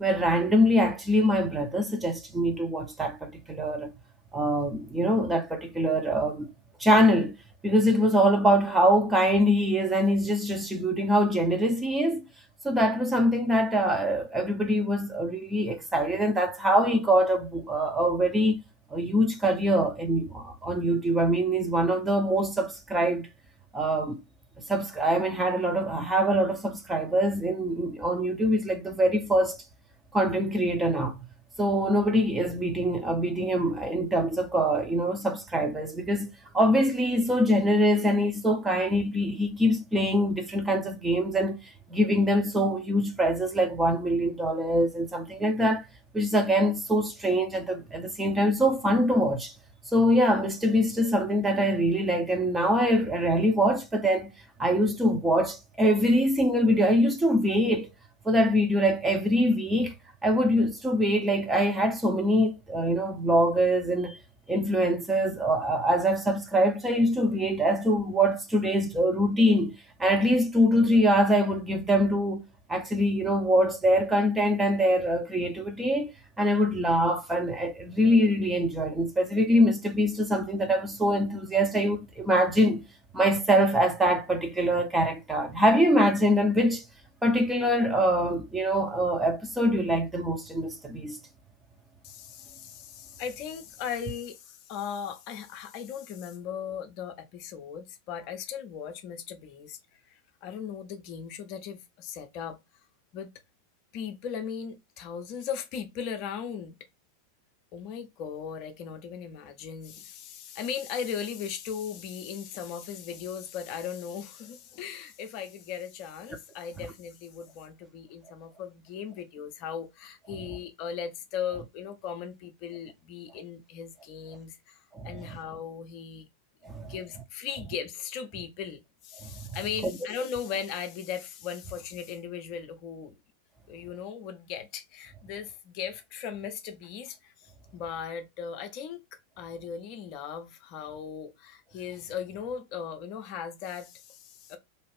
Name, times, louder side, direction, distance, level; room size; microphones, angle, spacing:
voice 1, 0.0-3.9 4.3-6.5 6.8-7.4 7.6-12.3 12.6-18.6 18.9-23.3 23.7-24.2 24.7-29.6 30.1-31.2 31.6-36.3 36.5-41.6 41.9-45.8 46.1-49.5 49.9-54.3 54.6-57.9 58.2-59.9 60.2-64.2 64.5-69.7 70.0-72.4 72.7-76.1 76.4-82.8 83.1-86.8 87.2-91.2 125.0-125.1 126.7-126.9 129.8-129.9, equal, 10° right, 0.7 m, -24 dB
voice 2, 92.0-99.8 100.1-102.6 103.1-103.3 103.9-106.8 107.7-124.8 125.0-126.3 126.6-133.1 133.7-144.6, left 7 dB, 40° left, 0.6 m, -38 dB
2.7 x 2.4 x 3.3 m
figure-of-eight pair, 90°, 0 cm